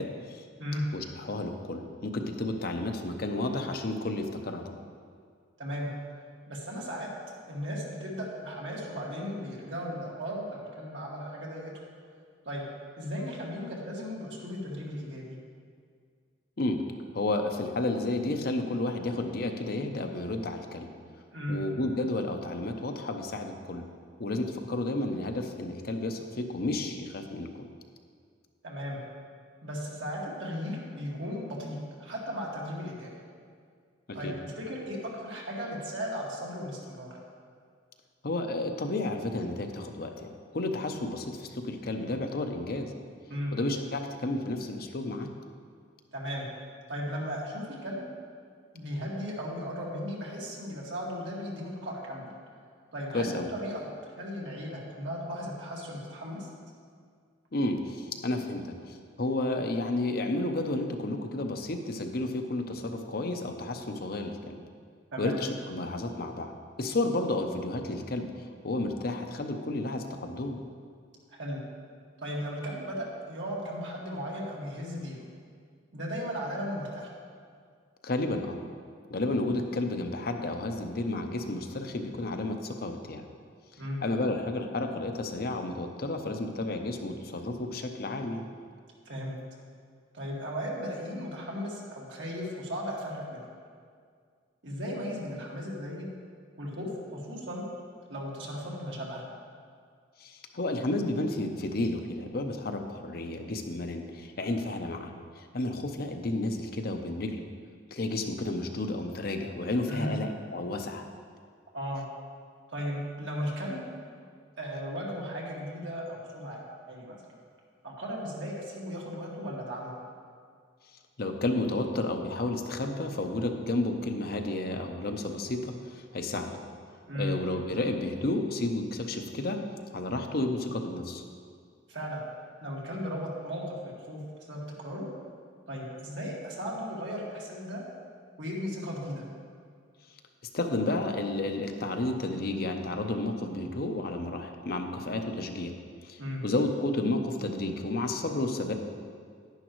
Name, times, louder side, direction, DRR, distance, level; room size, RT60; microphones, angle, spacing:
voice 1, 0.0-0.4 0.9-4.8 16.6-16.8 17.1-20.9 21.5-23.8 24.2-27.7 34.1-34.3 38.2-42.9 43.5-45.3 53.1-53.5 57.5-64.6 65.2-66.5 66.8-70.6 78.0-78.6 79.1-83.2 84.0-88.5 100.2-107.4 107.9-111.1 121.2-126.5 127.2-129.7 129.9-131.2 140.5-145.7 146.0-148.7, left 2 dB, 55° left, 5 dB, 0.7 m, -32 dB
voice 2, 5.6-5.9 6.5-7.1 7.5-11.7 12.5-12.6 13.0-15.3 21.3-21.6 28.6-29.0 29.6-33.1 34.1-37.2 43.3-43.5 46.1-46.5 46.9-48.0 48.7-52.3 52.9-53.9 54.2-56.5 65.1-65.4 71.3-71.6 72.2-75.2 75.9-77.1 83.8-84.0 89.1-89.3 90.1-93.5 94.6-96.1 96.6-97.6 98.1-99.2 109.9-110.1 111.7-112.0 112.7-113.8 114.6-117.3 117.8-119.9 127.1-127.4 131.9-132.2 132.6-134.2 134.5-135.1 135.7-137.8 138.4-139.2 146.2-146.4, equal, 75° right, -3 dB, 2.0 m, -36 dB
10.5 x 10.5 x 3.1 m, 2.1 s
head